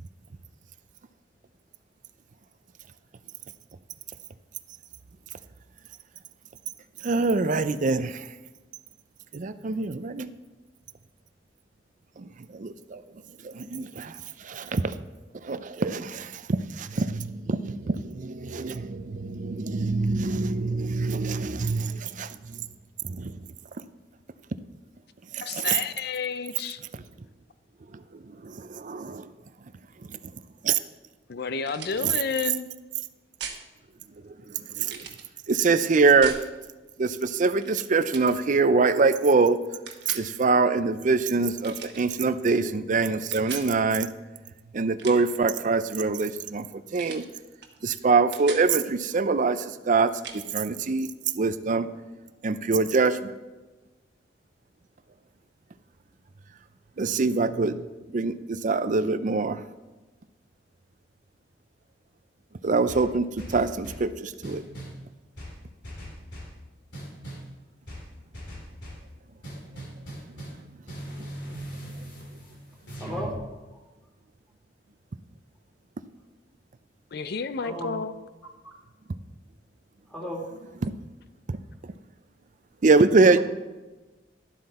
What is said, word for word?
Alrighty then. Did that come here already? That looks dark. Okay. Sage. What are y'all doing? It says here, the specific description of hair white like wool is found in the visions of the Ancient of Days in Daniel seven and nine and the glorified Christ in Revelation one fourteen. This powerful imagery symbolizes God's eternity, wisdom, and pure judgment. Let's see if I could bring this out a little bit more. But I was hoping to tie some scriptures to it. Hello? We're here, Michael. Hello? Yeah, we could hear you.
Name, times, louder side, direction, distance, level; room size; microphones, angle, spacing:
voice 1, 7.0-8.3 9.3-10.3 12.2-13.0 13.4-14.1 14.4-14.9 15.4-22.6 23.0-23.3 25.3-25.8 28.4-29.3 30.6-30.8 34.5-35.0 35.5-36.4 37.0-39.6 40.1-44.1 44.7-47.2 47.8-51.1 51.3-51.9 52.4-53.3 57.0-57.8 58.1-59.6 62.6-64.6 80.8-80.9 81.5-81.6 82.8-83.4, right 4 dB, 45° right, 0.5 m, -24 dB
voice 2, 25.4-26.8 31.3-32.7 77.1-78.2, left 5 dB, 60° left, 0.5 m, -31 dB
sound 1, 31.6-32.0 33.4-33.6 34.9-35.2 36.2-36.5 37.6-37.8 38.1-38.3 39.9-40.3 41.6-42.0 43.3-43.7 44.8-45.4 47.0-47.3 47.6-47.8 48.1-48.7 50.2-50.4, right 6 dB, 65° right, 1.2 m, -39 dB
sound 2, 62.9-64.1 64.4-65.0 65.4-66.6 66.9-67.5 67.9-69.1 69.4-70.6 70.9-73.4, equal, 90° left, 3.2 m, -40 dB
voice 3, 73.0-73.5 77.6-78.0 80.1-80.5 83.2-83.4, equal, 5° left, 2.8 m, -34 dB
11.5 x 7.6 x 4.2 m
head